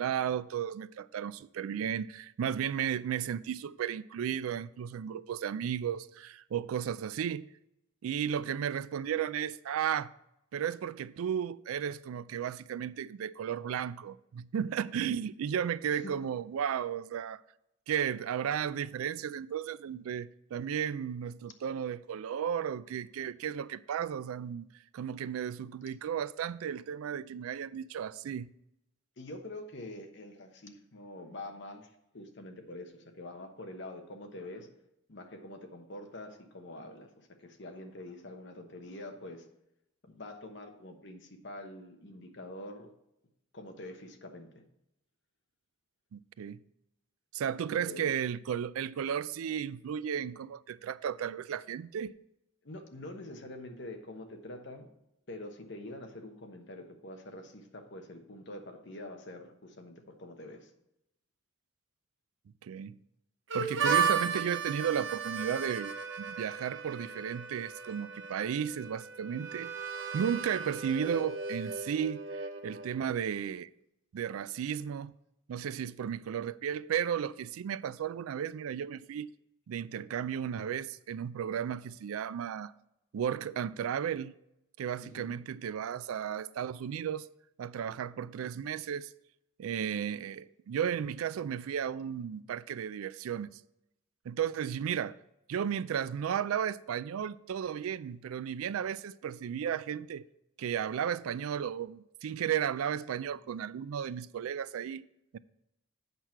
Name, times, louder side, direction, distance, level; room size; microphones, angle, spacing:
voice 1, 0.0-7.5 8.0-10.1 10.5-17.4 17.9-28.5 46.1-46.6 47.3-52.1 62.6-63.0 63.5-69.7 70.1-73.7 74.1-75.1 75.5-79.3 79.7-82.7 83.1-84.3 84.8-87.3 87.6-89.1 89.6-93.6 94.3-95.2 95.5-100.2 100.6-105.0 105.3-105.4, right 8 dB, 90° right, 0.3 m, -34 dB
voice 2, 29.2-34.7 35.1-39.5 40.0-42.9 43.5-44.5 47.6-48.2 52.6-54.9 55.3-60.7 85.0-85.3, left 1 dB, 55° left, 1.1 m, -45 dB
Harmonica, 63.5-73.1, right 6 dB, 60° right, 0.7 m, -35 dB
8.2 x 5.9 x 4.5 m
head